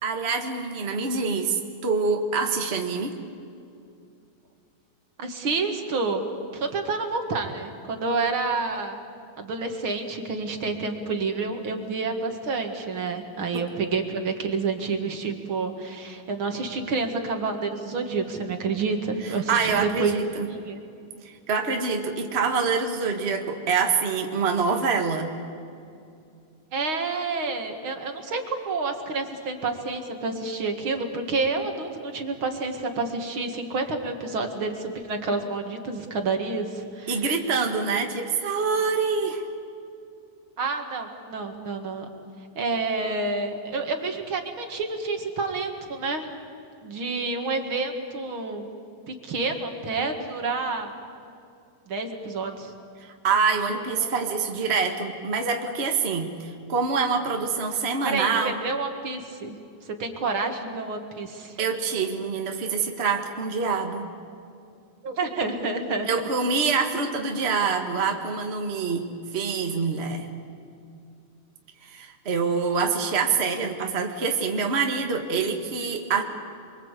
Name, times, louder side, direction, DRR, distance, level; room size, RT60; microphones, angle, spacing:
voice 1, 0.0-3.2 13.5-13.6 19.2-20.5 21.2-25.3 37.1-39.4 53.0-58.6 61.6-64.1 66.1-70.3 71.8-76.2, right 5 dB, 65° right, 3 dB, 0.6 m, -26 dB
voice 2, 5.2-6.2 6.5-9.0 9.4-20.8 26.7-37.2 40.6-42.1 42.6-46.3 46.8-48.7 49.1-50.9 51.9-52.7 54.0-54.2 58.0-59.6 59.8-61.6 65.0-66.1, right 3 dB, 40° right, 5 dB, 2.2 m, -29 dB
28.5 x 23.5 x 8.4 m, 2.5 s
omnidirectional pair, 4.4 m